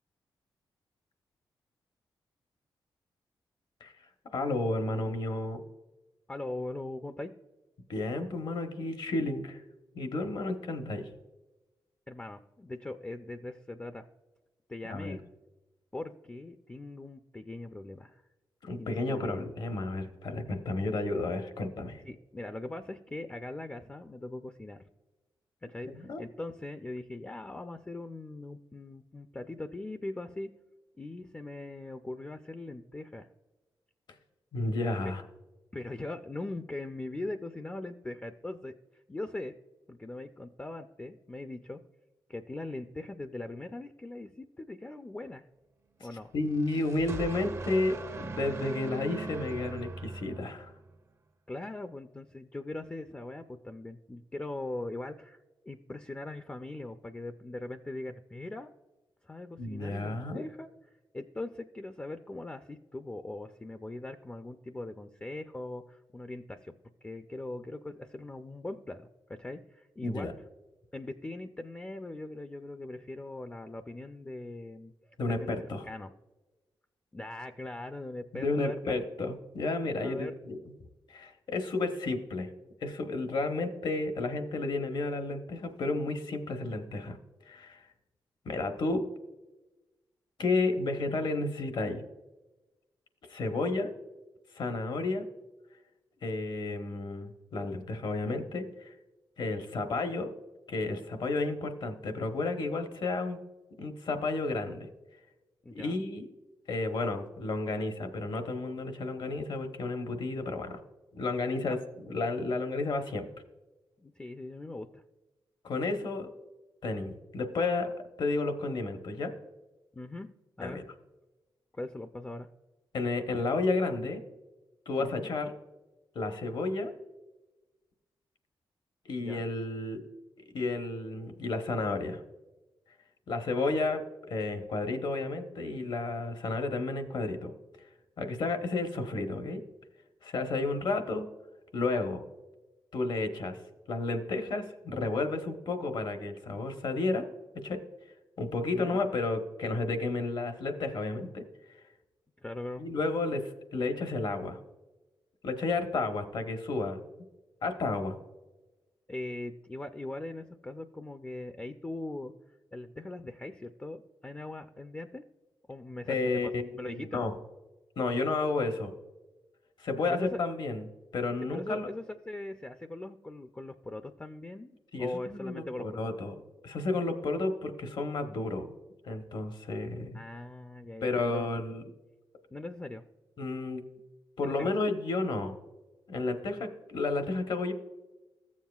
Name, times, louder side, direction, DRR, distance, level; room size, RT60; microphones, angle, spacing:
voice 1, 4.3-5.6 7.9-9.6 9.9-11.1 14.9-15.2 18.6-22.0 25.9-26.2 34.5-35.2 46.3-50.7 59.6-60.5 70.0-70.3 75.2-75.9 78.3-80.6 81.1-82.5 82.8-87.2 87.5-87.9 88.4-89.0 90.4-92.0 93.3-93.9 94.5-95.2 96.2-98.9 99.4-100.3 100.7-103.4 103.8-104.9 105.7-106.3 106.7-110.8 111.1-111.8 112.1-113.3 115.6-116.3 116.8-117.9 118.2-119.3 120.6-120.8 122.9-124.2 124.9-125.5 126.1-126.9 129.1-130.0 130.5-132.2 133.3-137.5 138.2-139.6 140.2-141.3 141.7-142.2 142.9-143.6 143.9-147.3 147.5-147.8 148.4-151.4 152.8-153.4 153.7-154.6 155.4-157.0 157.6-158.2 166.1-167.3 168.0-168.9 169.8-170.8 171.1-171.9 174.9-176.3 176.6-178.7 179.0-180.2 181.0-181.8 183.4-183.8 184.4-185.6 186.1-187.7, left 3 dB, 65° left, 6 dB, 1.0 m, -32 dB
voice 2, 6.3-7.3 12.1-14.1 14.7-15.2 15.9-18.2 18.8-19.5 22.0-24.8 25.6-30.5 31.0-33.3 35.7-39.6 39.9-41.8 42.3-45.4 46.0-46.3 51.5-55.4 55.7-58.7 59.2-60.7 61.1-66.7 67.0-70.3 70.9-74.9 75.3-75.5 75.9-76.1 77.1-79.0 80.0-80.3 105.6-106.0 111.7-111.8 114.0-115.0 119.9-120.3 120.6-120.8 121.7-122.5 125.0-125.3 129.2-129.4 148.7-149.0 152.4-152.9 159.1-162.3 162.7-165.2 165.7-167.3 170.1-170.4 171.5-174.7 175.0-176.1 180.1-181.5 182.5-183.0 184.4-184.7, left 2 dB, 15° left, 7 dB, 0.4 m, -40 dB
sound 1, 46.4-51.0, right 3 dB, 35° right, 0.5 m, -41 dB
14.0 x 7.3 x 2.3 m, 1.1 s
cardioid pair, 80°, 8 cm